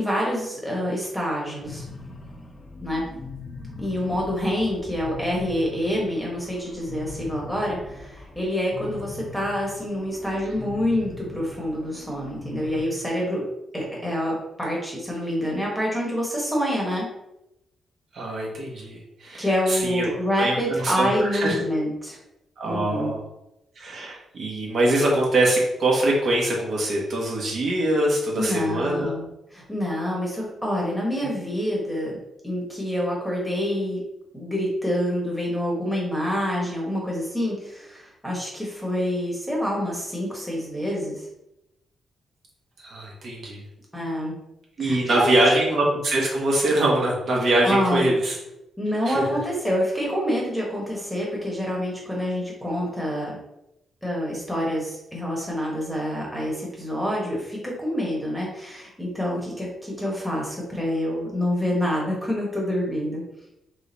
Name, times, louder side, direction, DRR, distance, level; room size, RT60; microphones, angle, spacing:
voice 1, 0.0-1.8 2.8-3.0 3.8-13.4 13.7-17.1 19.4-22.2 22.6-23.1 28.3-32.2 32.4-34.0 34.3-41.2 43.9-44.4 44.8-45.4 47.6-48.1 48.8-53.4 54.0-63.2, equal, ahead, -3 dB, 1.3 m, -27 dB
sound 1, 1.6-12.9, left 3 dB, 25° left, 0.7 m, -41 dB
voice 2, 18.1-20.1 20.4-21.6 22.6-23.2 23.8-29.1 42.8-43.6 44.8-48.4 49.0-49.2, right 1 dB, 55° right, -2 dB, 1.4 m, -23 dB
3.9 x 3.4 x 4.0 m, 0.86 s
cardioid pair, 140°, 0 cm